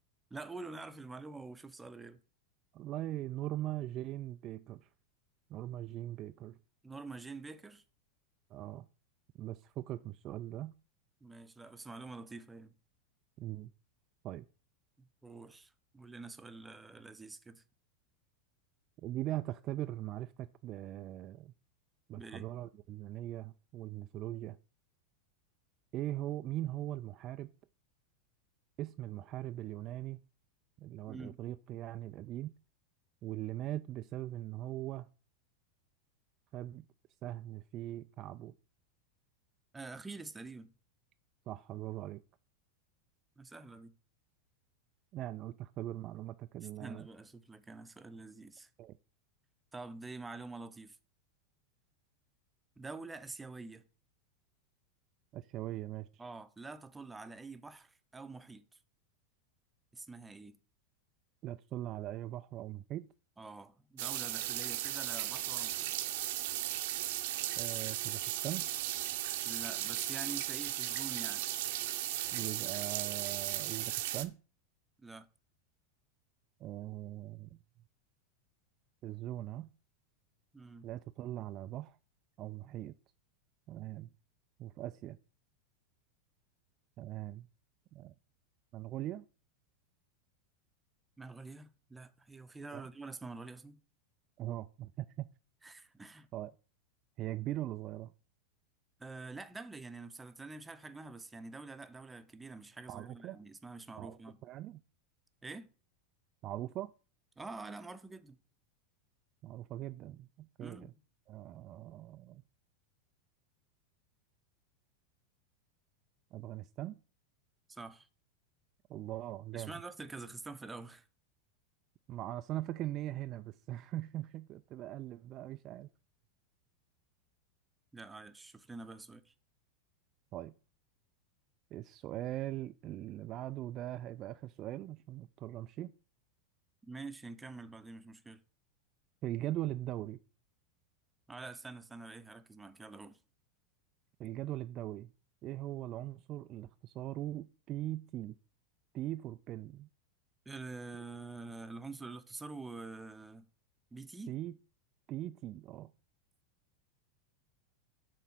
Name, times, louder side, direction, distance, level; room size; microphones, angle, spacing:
voice 1, 0.3-2.2 6.8-7.8 11.2-12.7 15.0-17.6 22.1-22.5 31.1-31.4 39.7-40.7 43.4-43.9 46.6-48.7 49.7-51.0 52.8-53.8 56.2-58.6 59.9-60.6 63.4-65.9 69.4-71.4 75.0-75.3 80.5-80.9 91.2-93.8 95.6-96.3 99.0-104.4 105.4-105.7 107.4-108.4 110.6-111.0 117.7-118.1 119.5-121.1 127.9-129.3 136.8-138.4 141.3-143.2 150.5-153.5 153.9-154.3, right 3 dB, 10° right, 0.7 m, -47 dB
voice 2, 2.7-4.9 5.5-6.6 8.5-8.9 9.4-10.7 13.4-13.7 14.2-14.5 19.0-21.5 22.1-24.6 25.9-27.5 28.8-30.2 30.8-32.5 33.2-35.1 36.5-36.9 37.2-38.5 41.5-42.2 45.1-47.1 48.8-49.0 55.3-56.1 61.4-63.1 67.6-68.7 72.3-74.4 76.6-77.5 79.0-79.7 80.8-82.0 82.4-82.9 83.7-84.1 84.6-85.2 87.0-87.5 87.9-88.1 88.7-89.2 92.7-92.9 94.4-95.3 96.3-96.5 97.2-98.1 102.9-103.4 104.0-104.8 106.4-106.9 109.4-110.9 111.3-112.4 116.3-117.0 118.9-119.8 122.1-125.9 130.3-130.5 131.7-135.9 139.2-140.2 144.2-145.1 145.4-148.4 148.9-149.9 154.3-154.6 155.1-155.9, right 14 dB, 40° right, 0.3 m, -40 dB
sound 1, 64.0-74.2, right 14 dB, 60° right, 0.8 m, -36 dB
6.8 x 4.1 x 6.1 m
figure-of-eight pair, 90°, 0 cm